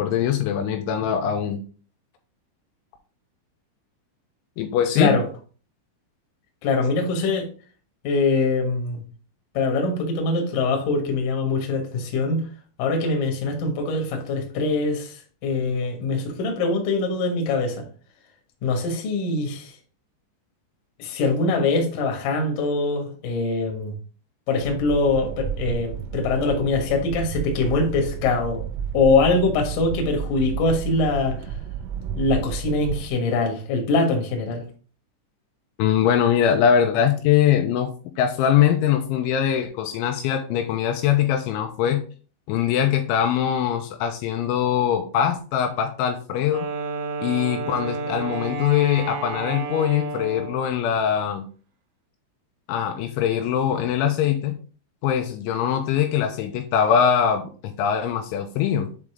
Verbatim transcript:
de Dios se le van a ir dando a, a uno. Y pues sí, Claro, claro. Mira, José, eh, para hablar un poquito más de tu trabajo, porque me llama mucho la atención, ahora que me mencionaste un poco del factor estrés, eh, me surgió una pregunta y una duda en mi cabeza. No sé si, si alguna vez trabajando, eh, por ejemplo, pre- eh, preparando la comida asiática, se te quemó el pescado o algo pasó que perjudicó así la, la cocina en general, el plato en general. mm, bueno, mira, la verdad es que no, casualmente no fue un día de cocina asia- de comida asiática, sino fue un día que estábamos haciendo pasta, pasta Alfredo, y cuando est- al momento de apanar el pollo y freírlo en la ah, y freírlo en el aceite, pues yo no noté de que el aceite estaba, estaba demasiado frío.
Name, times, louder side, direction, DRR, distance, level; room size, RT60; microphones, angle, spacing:
voice 1, 0.0-1.6 4.6-5.2 35.8-37.9 38.2-42.0 42.5-46.7 47.2-51.4 52.7-54.5 55.0-58.9, left 9 dB, 85° left, 5 dB, 3.0 m, -22 dB
voice 2, 6.6-7.5 8.0-9.0 9.5-12.4 12.8-17.9 18.6-19.7 21.0-23.9 24.5-28.6 28.9-31.4 32.1-34.7, left 3 dB, 65° left, 2 dB, 2.2 m, -23 dB
sound 1, 24.6-33.1, right 8 dB, 90° right, 3.2 m, -32 dB
Wind instrument woodwind instrument, 46.5-50.8, right 4 dB, 70° right, 3.2 m, -31 dB
7.6 x 3.6 x 3.5 m, 0.39 s
omnidirectional pair, 5.6 m